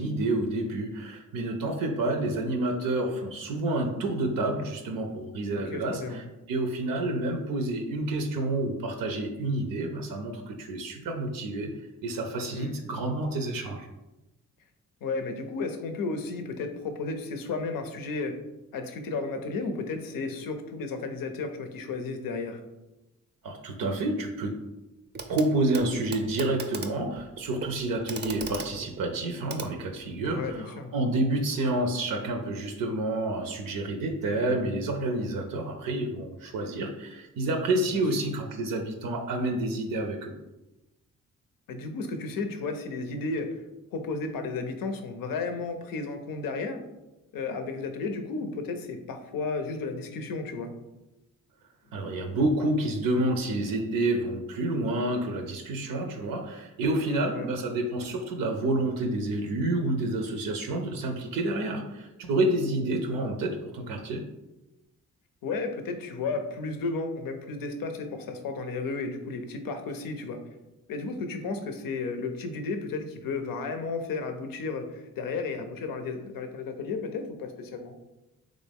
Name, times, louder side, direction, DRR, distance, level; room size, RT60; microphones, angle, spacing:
voice 1, 0.0-11.7 12.0-13.9 23.4-24.6 25.3-40.3 51.9-64.2, right 2 dB, 80° right, 5 dB, 0.5 m, -29 dB
voice 2, 5.7-6.2 12.5-12.8 15.0-18.3 18.7-22.6 30.3-30.9 37.9-38.0 41.7-43.6 43.9-46.8 47.3-50.7 57.0-57.5 65.4-70.4 70.9-77.9, left 3 dB, 80° left, 7 dB, 0.6 m, -33 dB
Clock, 25.2-25.5 25.7-30.4 31.7-31.8, right 4 dB, 30° right, 0.4 m, -39 dB
3.2 x 2.5 x 3.4 m, 0.98 s
cardioid pair, 55°, 33 cm